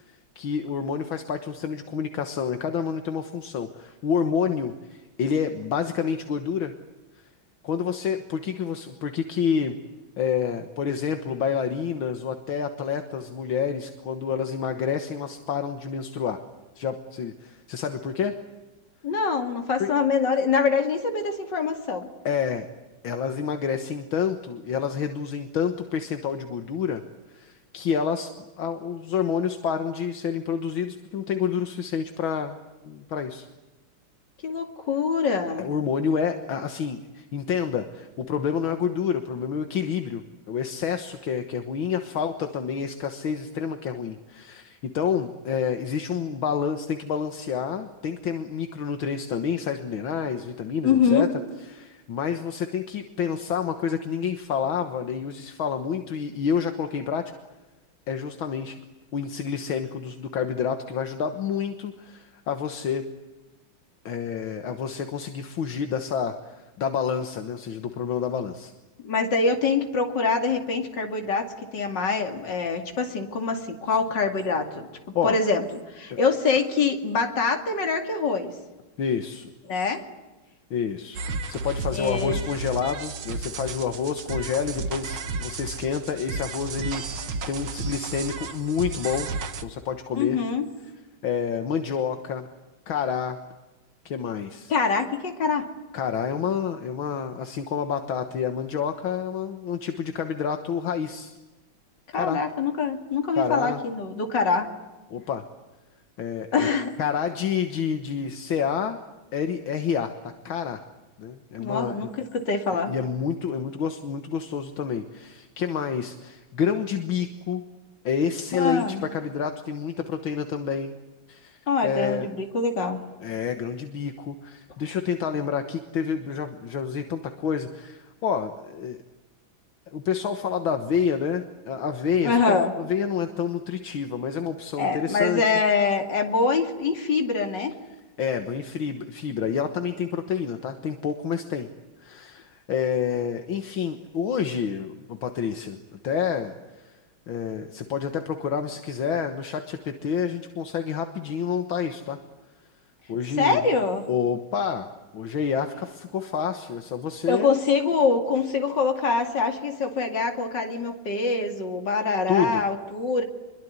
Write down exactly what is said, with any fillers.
que o hormônio faz parte de um sistema de comunicação, né? Cada hormônio tem uma função. O hormônio, ele é basicamente gordura. Quando você, por que que você, por que que, é, por exemplo, bailarinas ou até atletas mulheres, quando elas emagrecem, elas param de menstruar? Já, você, você sabe por quê? Não, não faço por... a menor, na verdade nem sabia dessa informação. É, elas emagrecem tanto e elas reduzem tanto o percentual de gordura que elas, os hormônios param de serem produzidos porque não tem gordura suficiente para para isso. Que loucura! O hormônio é, assim, entenda, o problema não é a gordura, o problema é o equilíbrio. É o excesso que é, que é ruim, a falta também, a escassez extrema que é ruim. Então, é, existe um balanço, tem que balancear, tem que ter micronutrientes também, sais minerais, vitaminas, uhum. etcétera. Mas você tem que pensar uma coisa que ninguém falava, né, e hoje se fala muito, e, e eu já coloquei em prática, é justamente o índice glicêmico do, do carboidrato, que vai ajudar muito a você, é, a você conseguir fugir dessa, da balança, né, ou seja, do problema da balança. Mas daí eu tenho que procurar, de repente, carboidratos que tenha mais... É, tipo assim, como assim? Qual carboidrato? Tipo, Bom, por exemplo, eu sei que batata é melhor que arroz. Isso. Né? Isso. Você pode fazer o arroz congelado, você faz o arroz, congela e depois você esquenta. Esse arroz, ele tem um índice glicêmico muito bom, então você pode comer. Uhum. É, mandioca, cará, o que mais? Cará? O que, que é cará? Cará é uma, é uma, assim como a batata e a mandioca, é uma, um tipo de carboidrato raiz. Caraca, cará. nunca, nunca ouvi cará. falar aqui do, do cará. Opa, é, cará de, de, de C A R A, tá? Cará. Né? É uma, Nossa, nunca escutei falar. E é muito, é muito gostoso, muito gostoso também. O que mais? Grão de bico é excelente ah. para carboidrato, tem muita proteína também. Ah, é, grão de bico legal. É, grão de bico. Deixa eu tentar lembrar aqui que teve, eu já, já usei tanta coisa. Ó, o pessoal fala da aveia, né? A aveia, uhum. a aveia não é tão nutritiva, mas é uma opção é, interessante. Mas é, é boa em, em fibra, né? É, boa em fibra. E ela também tem proteína, tá? Tem pouco, mas tem. É, enfim, hoje, Patrícia, até... É, você pode até procurar, mas se quiser, no chat G P T a gente consegue rapidinho montar isso, tá? Hoje, Sério? Opa! Hoje a I A fica, ficou fácil, é só você... Eu consigo, consigo colocar, você acha que se eu pegar, colocar ali meu peso, barará, Tudo. altura...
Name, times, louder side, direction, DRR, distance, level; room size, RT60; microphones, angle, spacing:
voice 1, 0.1-6.7 7.6-9.8 10.2-16.4 16.8-18.3 19.8-19.9 22.3-22.7 23.0-27.0 27.3-32.6 32.8-33.5 35.6-51.3 51.7-57.2 58.1-58.8 59.1-63.0 64.1-68.7 75.1-75.4 76.1-76.2 79.0-79.5 80.7-81.2 81.5-89.3 89.6-90.4 91.2-92.5 92.9-93.4 94.1-94.7 95.9-101.3 102.1-102.4 103.3-103.8 105.1-105.4 106.2-106.7 107.0-109.0 109.3-110.8 111.2-112.1 112.9-117.6 118.0-118.9 119.1-120.9 121.3-122.3 123.2-129.0 129.9-135.5 138.2-141.7 142.0-147.0 147.3-152.2 153.1-153.6 154.1-157.5 162.3-162.6, left 7 dB, 75° left, 7 dB, 2.1 m, -28 dB
voice 2, 19.0-22.1 34.4-35.7 50.8-51.3 69.0-74.9 75.2-75.6 75.9-78.6 79.7-80.1 81.9-82.4 90.1-90.7 94.7-95.7 102.1-104.7 106.5-106.9 111.6-112.9 118.5-119.0 121.7-123.0 132.2-132.7 134.8-137.8 153.4-154.0 157.3-163.2, left 5 dB, 60° left, 5 dB, 3.1 m, -24 dB
sound 1, 81.2-89.7, right 3 dB, 80° right, 2.3 m, -33 dB
26.0 x 23.0 x 9.6 m, 1.1 s
omnidirectional pair, 2.2 m